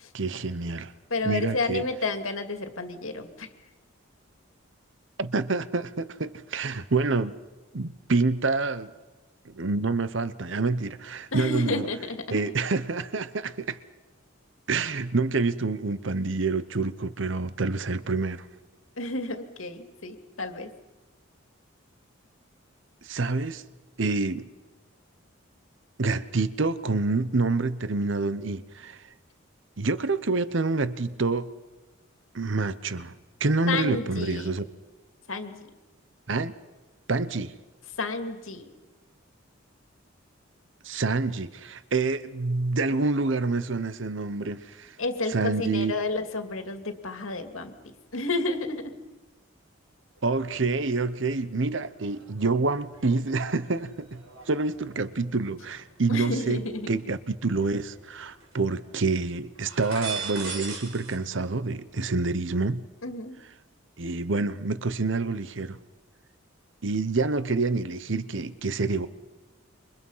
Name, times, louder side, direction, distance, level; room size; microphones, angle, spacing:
voice 1, 0.1-0.9 1.3-1.8 5.2-7.3 7.7-8.9 9.4-11.9 12.3-13.8 14.7-18.5 23.0-23.6 24.0-24.5 26.0-29.1 29.8-31.5 32.3-33.1 33.4-34.7 36.3-36.5 37.1-37.5 40.8-45.0 45.3-46.0 50.2-62.8 64.0-65.8 66.8-69.1, right 3 dB, 65° right, 0.9 m, -27 dB
voice 2, 1.1-3.5 11.3-12.4 19.0-20.7 33.7-34.5 35.3-35.7 38.0-38.7 45.0-49.0 56.1-57.0 63.0-63.4, left 3 dB, 85° left, 2.3 m, -31 dB
sound 1, 50.2-51.0 51.4-57.0 57.6-58.5 58.8-59.1 59.5-61.2 61.4-62.1, right 5 dB, 80° right, 4.8 m, -42 dB
27.5 x 24.0 x 5.7 m
head